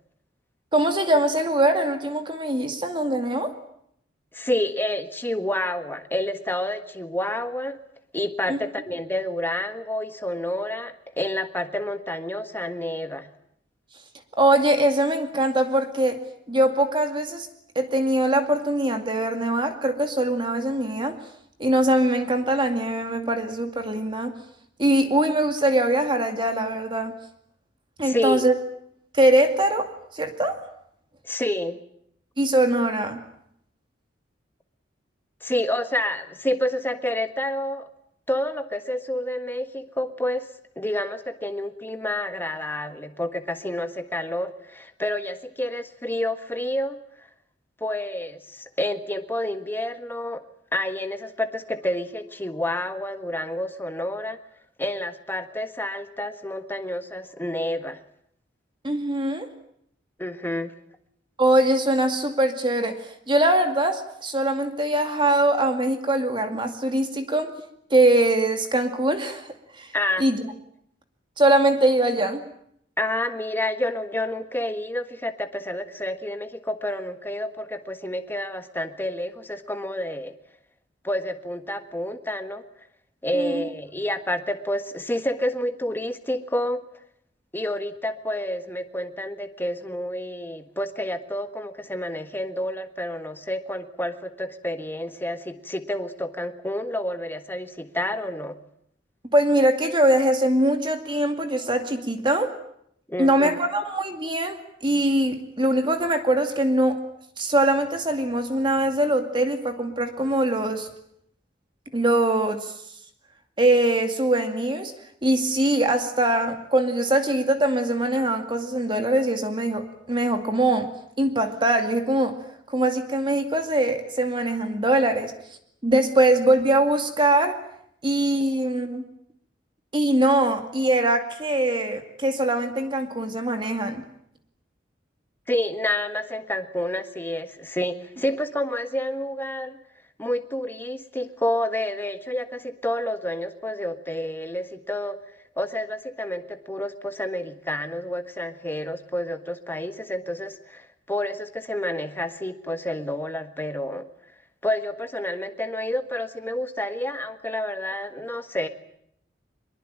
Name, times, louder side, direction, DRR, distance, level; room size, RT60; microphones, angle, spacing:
voice 1, 0.7-3.5 8.5-8.6 14.4-16.2 16.5-17.5 17.8-21.2 21.6-24.3 24.8-27.1 28.0-28.6 29.1-30.6 32.4-33.2 58.8-59.5 61.4-67.5 67.9-69.5 69.8-69.9 70.2-70.4 71.4-72.4 83.3-83.6 99.3-102.5 103.2-107.0 107.4-110.9 111.9-112.7 113.6-114.9 115.2-120.9 121.2-122.4 122.7-125.3 125.8-127.6 128.0-129.0 129.9-134.0, right 1 dB, 25° right, 6 dB, 2.3 m, -22 dB
voice 2, 4.3-7.8 8.1-13.3 28.0-28.5 31.2-31.8 35.4-37.9 38.3-40.5 40.8-47.0 47.8-50.4 50.7-54.4 54.8-58.0 60.2-60.7 69.9-70.2 73.0-80.3 81.0-82.6 83.2-86.8 87.5-98.5 103.1-103.6 135.5-139.8 140.2-145.2 145.6-154.1 154.6-158.7, left 1 dB, 10° left, 8 dB, 1.6 m, -29 dB
24.0 x 22.5 x 8.9 m, 0.71 s
head